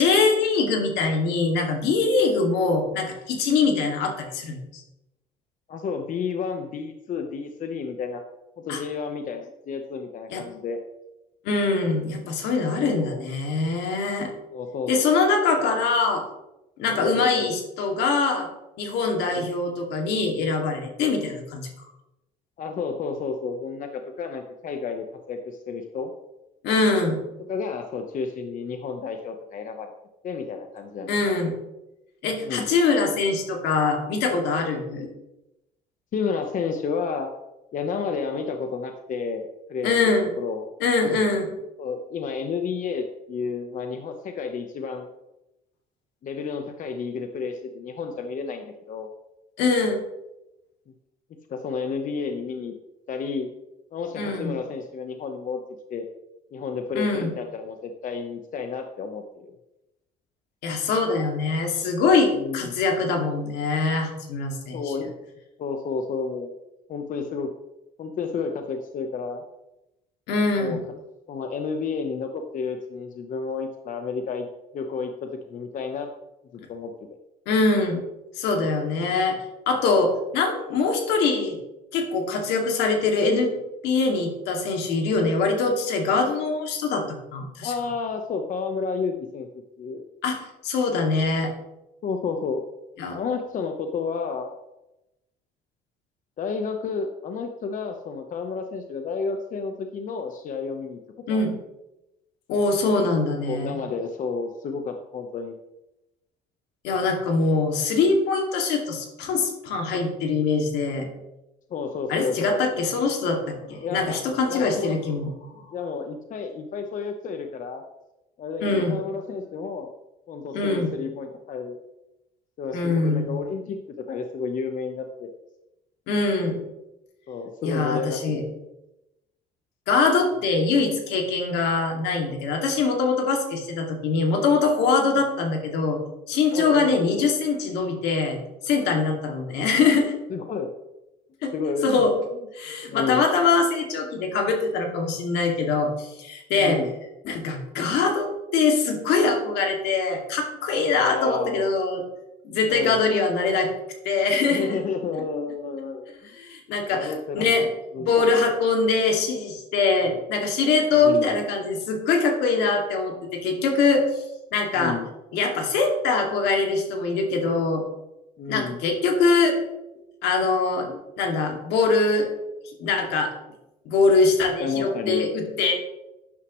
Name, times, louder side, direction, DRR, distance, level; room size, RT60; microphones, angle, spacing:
voice 1, 0.0-4.8 8.7-8.8 10.3-10.4 11.4-14.3 14.9-16.2 16.8-18.5 18.8-21.7 26.6-27.2 31.1-31.6 32.2-35.1 39.8-40.3 40.8-41.5 49.6-50.0 54.1-54.6 56.9-57.3 60.6-65.1 70.3-70.8 77.5-78.0 78.4-79.4 79.7-81.6 81.9-83.5 83.8-87.0 87.3-87.7 90.2-90.4 90.6-91.5 93.0-93.2 101.3-101.5 102.5-103.8 106.8-111.1 112.1-115.6 118.6-119.0 120.5-120.9 122.7-123.4 126.1-126.6 127.6-128.4 129.9-136.0 136.3-138.4 138.6-140.1 141.4-141.5 141.8-142.1 142.5-146.8 147.2-152.0 152.4-153.7 154.0-154.8 156.4-157.7 158.0-164.2 164.5-165.0 165.3-167.8 168.5-169.6 170.2-172.3 172.8-173.3 173.9-175.7, left 4 dB, 85° left, 2 dB, 2.3 m, -23 dB
voice 2, 5.7-8.2 8.6-10.8 12.6-13.2 14.5-15.1 15.6-15.8 16.9-17.5 19.3-19.5 22.6-26.1 27.5-29.9 30.2-31.2 32.4-32.7 36.1-37.3 37.7-40.7 41.8-45.1 46.2-49.1 51.5-52.7 53.1-53.5 53.9-55.6 55.9-56.1 56.5-59.5 62.3-62.8 64.7-65.1 65.6-66.6 66.9-67.5 68.0-69.4 70.6-70.8 71.3-74.5 74.7-76.1 76.7-76.9 78.9-79.1 87.6-89.5 89.8-90.0 92.0-92.6 93.1-94.5 96.4-101.0 101.3-101.4 103.4-105.6 111.7-112.6 113.8-114.2 114.5-114.9 115.7-117.8 118.4-119.9 120.3-121.8 122.6-123.8 124.1-125.3 127.3-128.5 136.5-137.3 140.3-140.7 141.5-142.1 142.9-143.2 146.5-146.9 151.0-151.7 152.7-153.0 154.5-156.1 156.9-157.7 157.9-158.1 161.0-161.3 164.7-165.1 168.4-168.8 174.6-175.3, left 5 dB, 50° left, 5 dB, 1.0 m, -31 dB
12.0 x 9.7 x 3.1 m, 0.93 s
cardioid pair, 110°, 17 cm